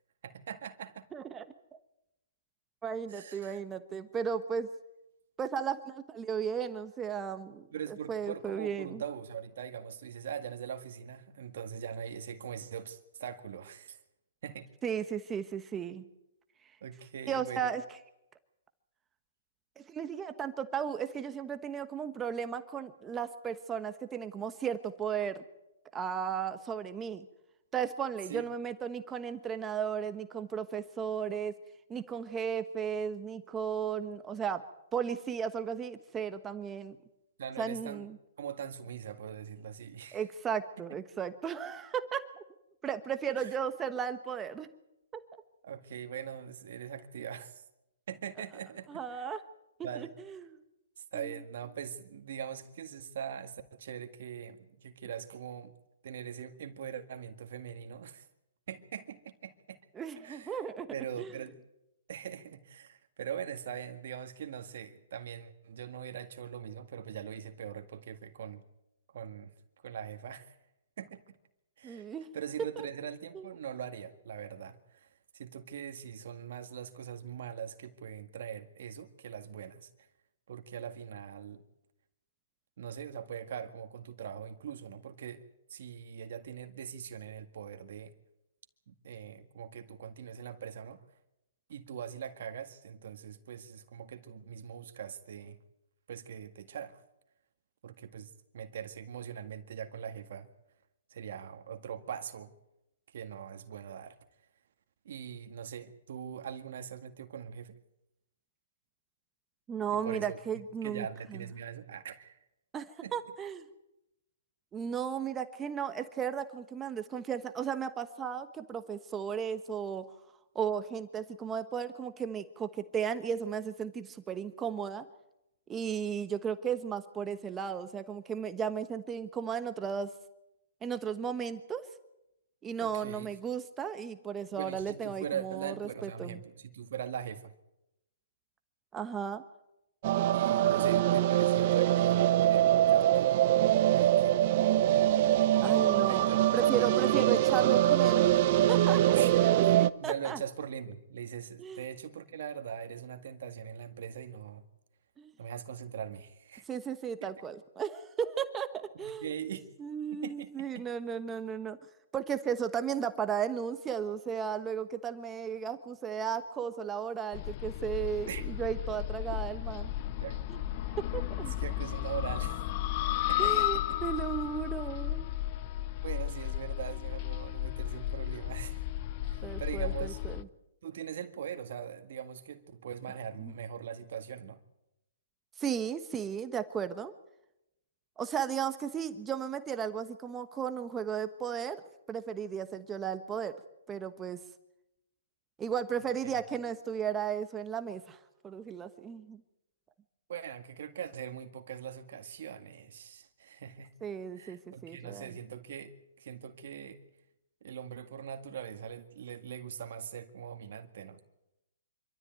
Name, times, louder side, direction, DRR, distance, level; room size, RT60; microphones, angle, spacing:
voice 1, 0.2-1.1 3.1-3.6 7.7-14.0 14.4-14.7 16.8-17.8 28.3-28.5 37.4-38.1 38.4-40.3 43.4-43.5 45.6-47.6 48.1-49.3 49.8-50.1 51.1-55.7 56.0-58.3 58.7-59.8 60.2-60.6 60.9-61.6 62.1-68.6 69.1-69.5 69.8-70.6 71.0-71.2 71.8-72.1 72.3-75.1 75.3-79.9 80.5-81.6 82.8-85.4 85.7-88.1 88.9-91.0 91.7-95.6 96.1-97.0 97.8-100.5 101.1-102.5 103.1-104.2 105.1-107.8 109.9-110.4 110.8-112.4 113.0-113.1 132.8-133.3 134.5-137.5 140.3-143.4 143.9-144.4 146.1-146.9 149.1-149.3 150.0-154.6 155.4-156.6 157.2-157.3 159.0-159.7 160.1-160.5 160.7-160.8 168.3-168.4 170.2-170.4 171.4-172.6 173.3-173.7 176.0-178.8 179.2-180.2 180.8-184.6 200.3-203.9 204.4-207.0 207.6-211.2, right 8 dB, 65° right, 7 dB, 1.8 m, -41 dB
voice 2, 1.1-1.4 2.8-4.7 5.4-9.0 14.8-16.0 17.3-17.8 19.8-25.4 25.9-27.3 27.7-31.5 31.9-34.6 34.9-37.0 37.6-38.2 40.1-42.4 42.8-44.7 48.9-49.4 49.9-50.6 51.1-51.4 59.9-60.9 61.2-61.3 71.8-72.3 72.8-72.9 73.3-73.5 109.7-111.4 112.7-113.7 114.7-120.0 120.5-125.0 125.7-130.1 130.8-131.8 132.6-136.4 138.9-139.4 145.6-148.3 148.7-150.4 151.6-151.8 155.2-155.3 156.7-158.7 159.0-159.3 159.8-161.8 162.1-169.9 170.5-170.6 171.1-171.5 173.4-175.3 179.4-180.5 183.4-183.5 185.6-187.1 188.2-191.8 192.1-193.5 193.9-194.4 195.6-198.2 198.4-199.4 204.0-205.3, right 7 dB, 15° right, 9 dB, 1.2 m, -35 dB
sound 1, 140.0-149.9, right 13 dB, 45° right, 0.8 m, -24 dB
sound 2, 167.3-180.4, left 14 dB, 40° left, 0.7 m, -33 dB
25.5 x 13.5 x 9.2 m, 0.89 s
hypercardioid pair, 150°, 0 cm